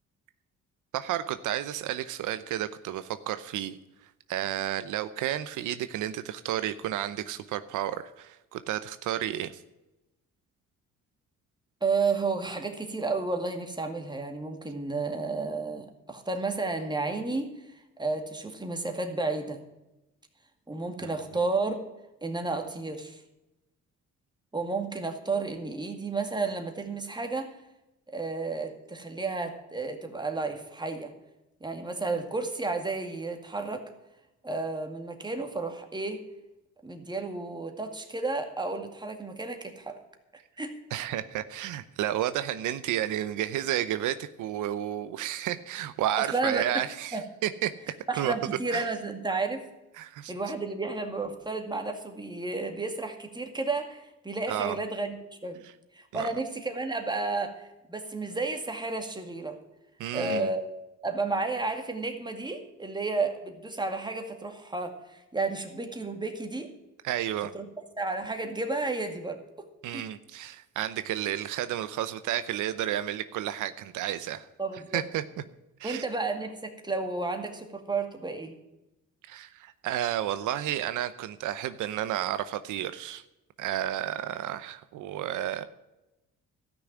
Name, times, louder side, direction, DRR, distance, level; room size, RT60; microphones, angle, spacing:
voice 1, 0.9-3.8 4.3-9.6 21.0-21.1 40.9-47.7 48.2-48.3 48.7-48.9 49.9-50.3 54.5-54.8 55.6-55.7 56.1-56.3 60.0-60.5 67.0-67.5 69.8-74.5 74.9-75.2 75.8-76.0 79.3-83.2 83.6-85.6, right 12 dB, 85° right, 12 dB, 0.7 m, -31 dB
voice 2, 11.8-19.6 20.7-21.8 22.2-23.2 24.5-27.5 28.1-31.1 31.6-33.9 34.4-36.2 36.8-40.0 40.6-40.8 46.2-47.2 48.1-49.6 50.3-55.2 55.4-55.6 55.9-59.6 60.1-60.7 61.0-66.7 67.5-67.6 68.0-70.1 74.6-75.0 75.8-78.6, right 3 dB, 15° right, 4 dB, 2.1 m, -32 dB
13.5 x 6.2 x 9.7 m, 0.96 s
cardioid pair, 90°, 30 cm